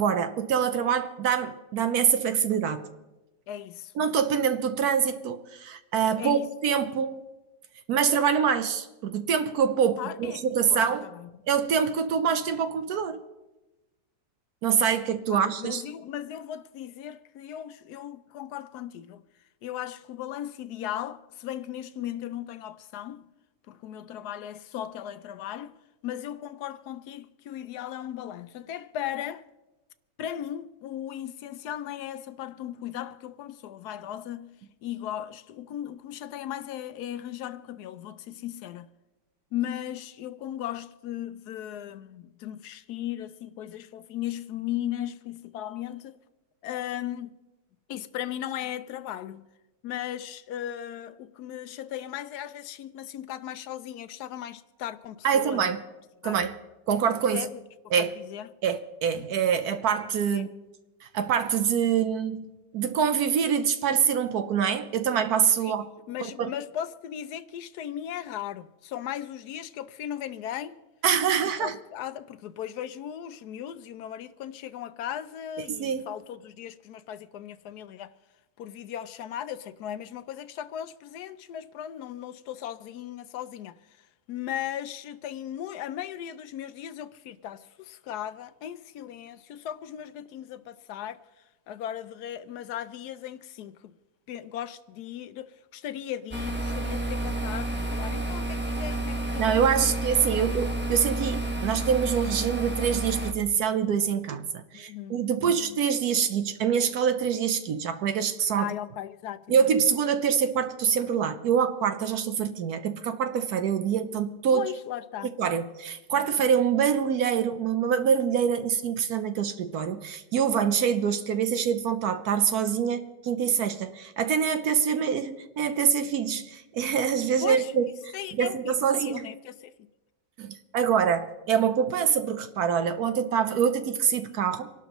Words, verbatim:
Agora, o teletrabalho dá-me dá-me essa flexibilidade. É isso. Não estou dependente do trânsito, uh, é pouco isso. tempo, mas trabalho mais. Porque o tempo que eu poupo ah, de deslocação é, é o tempo que eu estou mais tempo ao computador. Não sei o que é que tu achas. Mas eu, mas eu vou-te dizer que eu, eu concordo contigo. Eu acho que o balanço ideal, se bem que neste momento eu não tenho opção, porque o meu trabalho é só teletrabalho, mas eu concordo contigo que o ideal é um balanço. Até para, para mim, o essencial nem é essa parte de um cuidar, porque eu como sou vaidosa e gosto, o que, o que me chateia mais é, é arranjar o cabelo, vou-te ser sincera. Mas eu como gosto de, de, de me vestir, assim, coisas fofinhas, femininas, principalmente, um, isso para mim não é trabalho. Mas uh, o que me chateia mais é às vezes sinto-me assim um bocado mais sozinha. Eu gostava mais de estar com pessoas. Ah, eu também, também, concordo com é, isso. É, é, é, é a parte, a parte de, de conviver e de esparecer um pouco, não é? Eu também passo... Sim, mas, mas posso-te dizer que isto em mim é raro. São mais os dias que eu prefiro não ver ninguém. Porque depois vejo os miúdos e o meu marido quando chegam a casa. Sim. E falo todos os dias com os meus pais e com a minha família por videochamada. Eu sei que não é a mesma coisa que estar com eles presentes, mas pronto, não, não estou sozinha, sozinha. Mas tem a maioria dos meus dias eu prefiro estar sossegada, em silêncio, só com os meus gatinhos a passar. Agora, de re... mas há dias em que sim, que gosto de ir, gostaria de ir, gostaria de ter contato, falar, então o que é que quiseres? Não, eu acho que assim, eu, eu, eu senti, nós temos um regime de três dias presencial e dois em casa. Uhum. E depois dos três dias seguidos, a minha escola é três dias seguidos, há colegas que são... Ah, ok, exato. Eu tipo segunda, terça e quarta estou sempre lá. Eu à quarta já estou fartinha, até porque a quarta-feira é o dia que estão todos... Pois, lá está. Escritório. Quarta-feira é um barulheiro, uma, uma barulheira impressionante naquele escritório. E eu venho cheio de dores de cabeça, cheio de vontade de estar sozinha quinta e sexta. Até nem apetece ver, nem apetece filhos. Às vezes pois, é assim, estou sozinha. Agora, é uma poupança, porque repara, olha, ontem, estava, eu ontem tive que sair de carro,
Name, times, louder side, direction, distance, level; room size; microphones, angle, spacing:
voice 1, 0.0-2.9 4.0-7.2 7.9-11.1 11.5-13.2 14.6-15.8 55.2-55.8 56.2-56.5 56.9-57.4 57.9-58.1 58.6-60.5 61.0-62.5 62.7-65.9 66.2-66.5 71.0-71.7 75.8-76.0 99.4-108.7 109.5-114.7 115.4-129.3 130.4-134.7, right 7 dB, 70° right, 1.2 m, -25 dB
voice 2, 3.5-3.9 6.2-6.5 10.0-11.3 15.3-19.2 19.6-23.2 23.7-25.7 26.0-29.5 30.2-34.5 34.8-38.9 39.5-46.2 46.6-47.4 47.9-49.5 49.8-55.7 56.2-56.5 57.3-57.6 58.0-58.5 60.3-60.5 65.6-65.8 66.1-70.7 71.6-78.1 78.6-91.2 91.7-93.9 94.3-100.0 100.4-100.5 104.7-105.8 108.6-109.6 114.5-115.3 127.4-127.7 128.1-129.7, left 11 dB, 75° left, 1.1 m, -37 dB
sound 1, 96.3-103.3, right 1 dB, 10° right, 0.8 m, -30 dB
26.0 x 12.0 x 3.0 m
omnidirectional pair, 1.8 m